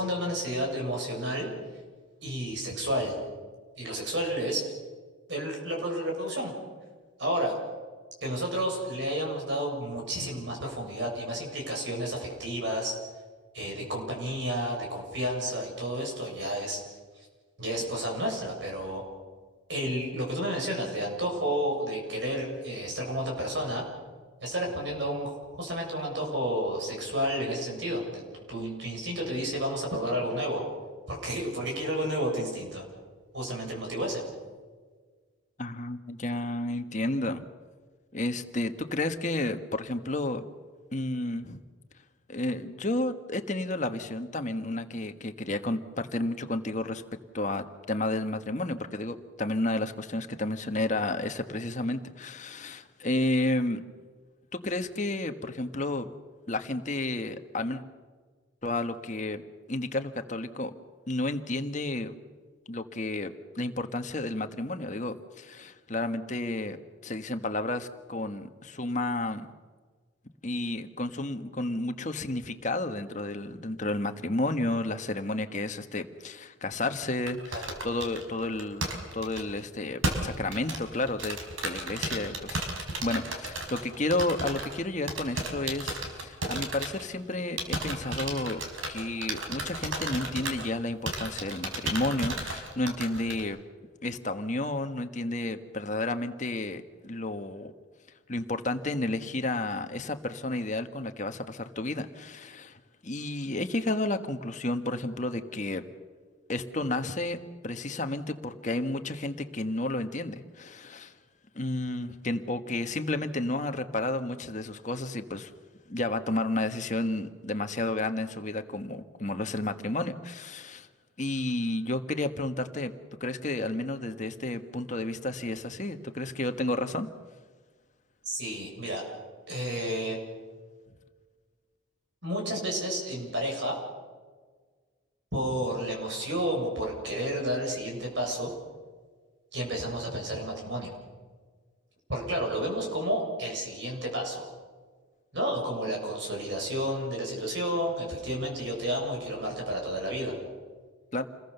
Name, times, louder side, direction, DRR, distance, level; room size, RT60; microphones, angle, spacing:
voice 1, 0.0-1.5 2.2-3.2 3.8-4.6 5.3-6.5 7.2-7.6 8.2-12.9 13.5-16.8 17.6-19.0 19.7-23.8 24.4-28.2 28.5-30.6 31.1-32.8 33.3-34.2 77.5-77.6 128.3-129.0 129.5-130.2 132.2-133.8 135.3-138.5 139.5-140.9 142.1-144.5 145.3-150.4, equal, 60° right, 0 dB, 7.5 m, -31 dB
voice 2, 35.6-37.4 38.1-40.4 40.9-41.6 42.3-47.0 47.3-53.8 54.5-56.1 56.5-57.8 58.6-59.4 59.7-60.7 61.1-62.1 62.7-66.8 67.0-69.5 70.4-78.9 79.1-81.4 81.6-88.6 88.9-93.6 94.0-97.7 98.3-105.8 106.5-107.4 107.6-111.1 111.5-115.5 115.9-120.9 121.2-122.9 123.2-127.1 151.1-151.2, left 2 dB, 35° left, 8 dB, 1.4 m, -31 dB
sound 1, 77.3-79.6 80.0-84.8 85.1-87.3 87.6-90.7 91.1-93.4, right 2 dB, 80° right, 4.8 m, -33 dB
28.5 x 21.0 x 6.8 m, 1.5 s
head